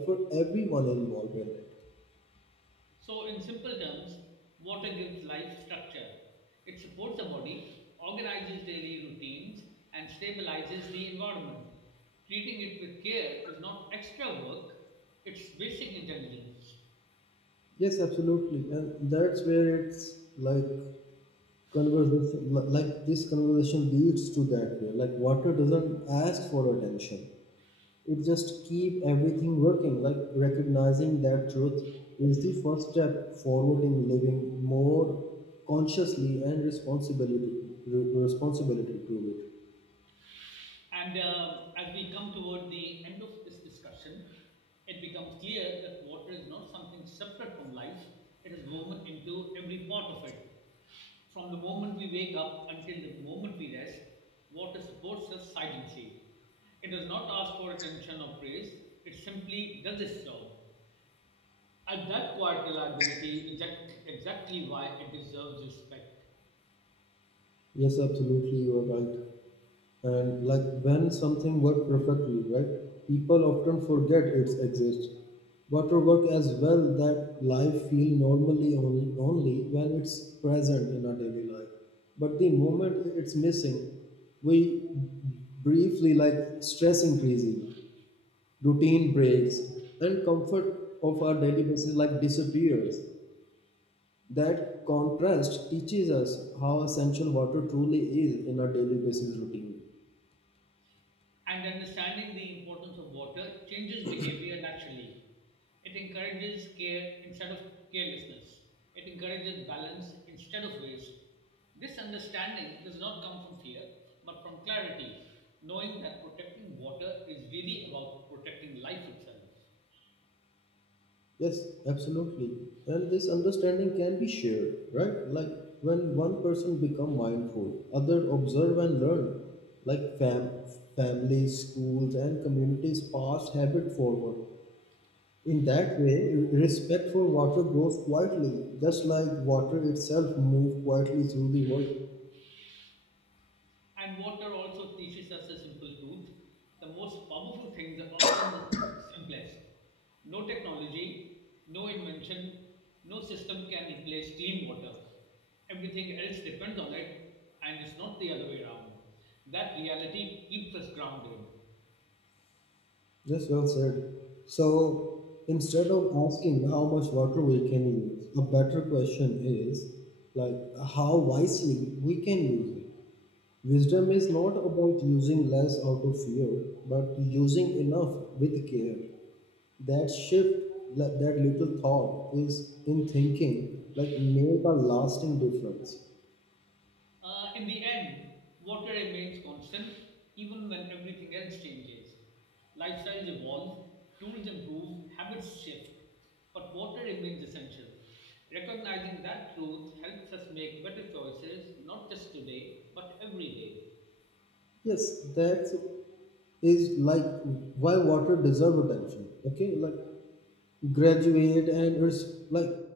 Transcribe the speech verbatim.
for everyone involved in it. So, in simple terms, water gives life structure. It supports the body, organizes daily routines, and stabilizes the environment. Treating it with care is not extra work, it's basic intelligence. Yes, absolutely, and that's where it's like conversation, li- like this conversation leads to that way. Like water doesn't ask for attention; it just keep everything working. Like recognizing that truth is the first step forward in living more consciously and responsibility re- responsibility to it. And uh, as we come toward the end of this discussion, it becomes clear that water is not something separate from life, it is woven into every part of it. From the moment we wake up until the moment we rest, water supports us silently. It does not ask for attention or praise, it simply does its job. And that quiet reliability is exact- exactly why it deserves respect. Yes, absolutely, you are right. And like when something works perfectly, right, people often forget it exists. Water work as well that life feel normally only, only when it's present in our daily life. But the moment it's missing, we briefly like stress increasing, routine breaks, and comfort of our daily basis like disappears. That contrast teaches us how essential water truly is in our daily basis routine. And understanding the importance of water changes behavior naturally. It encourages care instead of carelessness. It encourages balance instead of waste. This understanding does not come from fear, but from clarity, knowing that protecting water is really about protecting life itself. Yes, absolutely. And this understanding can be shared, right? Like when one person become mindful, other observe and learn. Like fam- families, schools, and communities pass habit forward. In that way, respect for water grows quietly, just like water itself moves quietly through the world. And water also teaches us a simple truth. The most powerful things are often the simplest. No technology, no invention, no system can replace clean water. Everything else depends on it, and it's not the other way around. That reality keeps us grounded. Yes, well said. So instead of asking how much water we can use, a better question is like how wisely we can use it. Wisdom is not about using less out of fear, but using enough with care. That shift, like that little thought, is in thinking, like make a lasting difference. Uh, in the end, water remains constant even when everything else changes. Lifestyles evolve, tools improve, habits shift, but water remains essential. Recognizing that truth helps us make better choices not just today but every day. Yes, that is like why water deserve attention. Okay, like graduate and res- like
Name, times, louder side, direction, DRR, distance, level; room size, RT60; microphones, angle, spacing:
voice 1, 0.0-1.6 17.8-20.1 20.4-20.7 21.7-27.2 28.1-31.9 32.2-33.2 33.4-35.2 35.7-37.5 37.8-39.4 67.7-69.1 70.0-72.7 73.1-75.0 75.7-81.7 82.2-83.8 84.4-87.6 88.6-89.7 90.0-90.7 91.0-93.0 94.3-99.8 104.0-104.3 121.4-122.5 122.9-125.5 125.8-129.3 129.8-130.5 131.0-134.3 135.4-142.0 148.2-148.9 163.3-164.0 164.5-165.0 165.5-169.8 170.3-172.8 173.6-179.0 179.8-180.6 180.9-183.7 183.9-185.9 204.8-205.8 206.6-210.0 210.8-212.8, left 1 dB, 30° left, 7 dB, 1.3 m, -27 dB
voice 2, 3.0-4.2 4.6-6.1 6.7-9.6 9.9-11.6 12.3-14.6 15.2-16.7 27.6-27.9 40.2-44.4 44.9-48.1 48.4-50.4 50.9-54.0 54.5-56.1 56.6-58.7 59.0-60.5 61.9-66.0 101.5-105.1 105.8-107.6 107.9-108.6 108.9-111.1 111.7-113.9 114.2-119.5 141.6-141.9 142.3-142.9 144.0-146.2 146.8-148.6 149.1-149.6 150.2-151.1 151.7-152.5 153.0-155.0 155.7-157.1 157.6-158.9 159.5-161.5 165.7-165.8 183.1-183.3 184.0-184.3 187.2-188.2 188.6-190.1 190.4-192.1 192.7-193.8 194.2-195.8 196.5-203.8, right 2 dB, 80° right, 3 dB, 2.6 m, -40 dB
16.5 x 11.5 x 5.7 m, 1.1 s
head